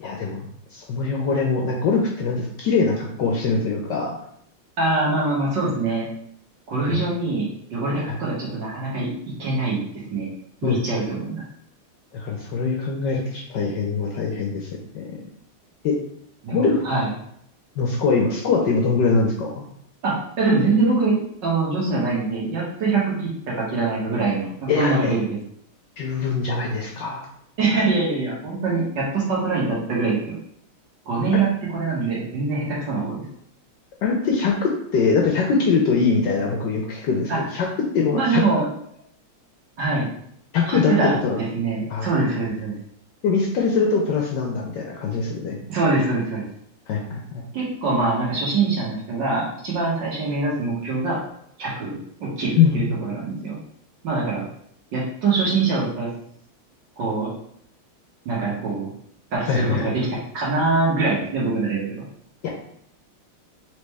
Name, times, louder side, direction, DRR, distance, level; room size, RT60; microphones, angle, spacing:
voice 1, 0.0-4.1 6.9-7.0 8.1-8.2 10.6-10.8 12.1-14.7 14.9-15.2 15.8-15.9 16.5-16.8 17.8-19.6 24.7-25.2 26.0-27.2 31.3-31.4 34.0-37.7 37.9-38.4 40.5-40.9 41.2-41.4 41.9-42.1 43.2-45.6 46.9-47.4 52.6-52.9 59.5-59.9 62.4-62.5, left 5 dB, 70° left, -1 dB, 1.1 m, -22 dB
voice 2, 4.8-6.1 6.7-9.1 9.4-9.8 10.1-10.3 10.6-11.4 16.4-17.1 20.0-21.2 21.4-25.4 27.6-30.4 31.1-31.5 31.7-33.2 37.3-37.4 38.1-38.7 39.8-40.1 40.7-42.7 45.7-46.4 47.5-51.2 51.6-53.6 54.0-54.5 54.9-56.1 57.0-57.3 58.3-58.9 59.3-62.0, right 3 dB, 60° right, -5 dB, 1.9 m, -23 dB
4.2 x 3.3 x 3.4 m, 0.68 s
omnidirectional pair, 2.4 m